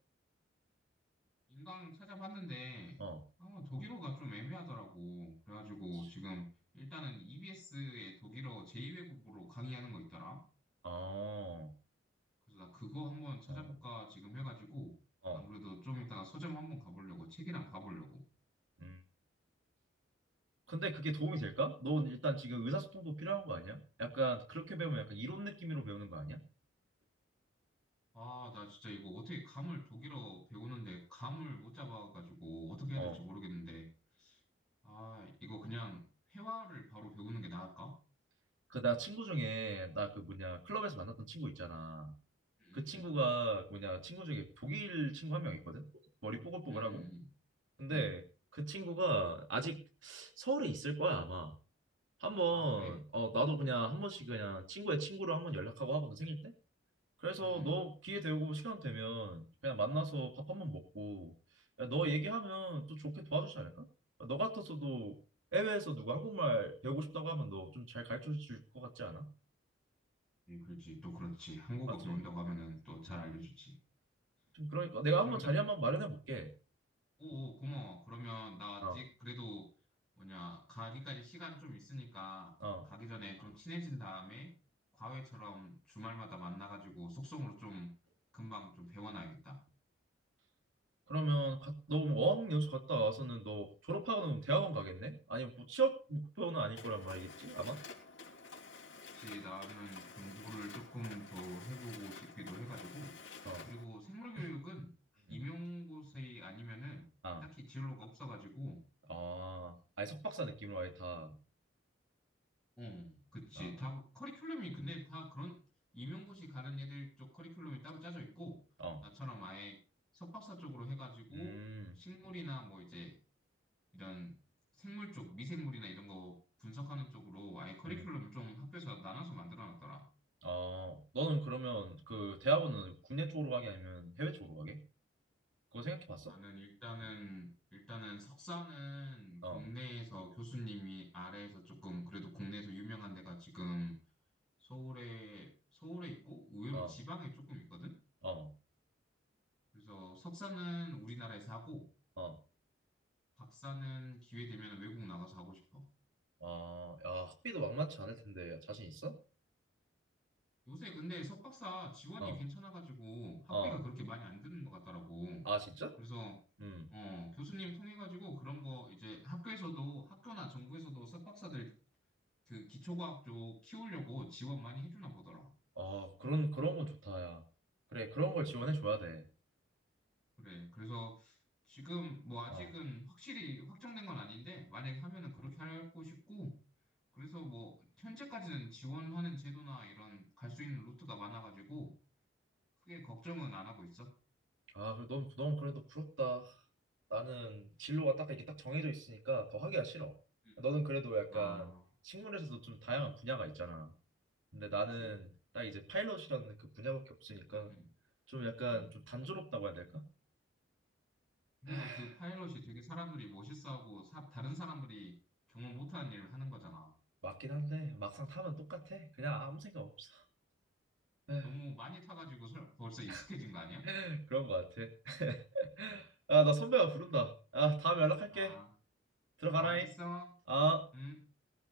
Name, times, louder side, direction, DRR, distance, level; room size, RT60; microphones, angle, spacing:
voice 1, 1.5-3.0 3.4-6.5 6.7-10.4 12.5-14.9 15.3-18.2 28.1-33.9 34.2-34.4 34.8-36.0 36.3-37.9 42.6-43.1 46.7-47.3 47.9-48.1 52.5-52.9 57.4-57.7 70.5-73.8 75.2-75.4 77.2-79.6 80.2-82.6 82.8-84.5 84.9-87.9 88.3-89.6 99.1-103.1 103.6-104.9 105.1-107.1 107.4-108.8 112.8-115.6 115.9-118.6 119.0-119.8 120.1-121.6 121.9-123.2 123.9-124.4 124.7-126.3 126.6-130.0 136.3-144.0 144.6-147.9 149.7-151.8 153.4-155.8 160.7-165.5 166.0-166.3 166.9-171.7 172.5-175.5 178.4-178.7 180.4-181.4 181.7-186.5 187.1-191.9 192.9-194.1 200.4-200.5 201.3-201.8 205.0-205.1 207.5-207.9 208.7-208.9 211.6-215.1 215.5-216.9 221.4-223.8 228.3-228.7 229.5-230.3 230.9-231.2, equal, 5° left, -5 dB, 7.4 m, -47 dB
voice 2, 10.8-11.7 13.5-13.6 15.2-15.5 18.8-19.0 20.7-26.4 33.0-33.2 38.7-42.2 42.7-47.1 47.8-48.2 48.5-51.6 52.2-56.5 57.2-61.3 61.8-63.9 64.2-65.2 65.5-69.3 72.0-72.2 73.1-73.3 74.5-76.5 78.8-79.0 82.6-82.9 91.1-97.8 103.4-103.7 104.4-104.5 105.3-105.4 107.2-107.5 109.1-111.4 113.5-113.7 118.8-119.0 121.3-121.9 127.9-128.0 130.4-134.8 135.7-136.3 139.4-139.7 146.7-146.9 148.2-148.5 152.2-152.4 156.4-159.2 162.2-162.4 163.5-163.8 165.4-165.9 166.6-166.9 175.8-177.4 177.9-179.3 182.5-182.7 194.7-196.5 197.1-200.1 200.6-201.7 202.0-203.9 204.5-205.3 205.5-207.7 208.3-210.1 211.7-212.1 217.2-220.2 221.3-221.5 223.1-223.2 223.8-228.6 229.4-229.9 230.5-230.8, right 2 dB, 85° right, 4 dB, 2.8 m, -37 dB
Mechanisms, 96.7-103.8, left 4 dB, 75° left, 3.8 m, -52 dB
20.0 x 14.5 x 2.8 m, 0.37 s
head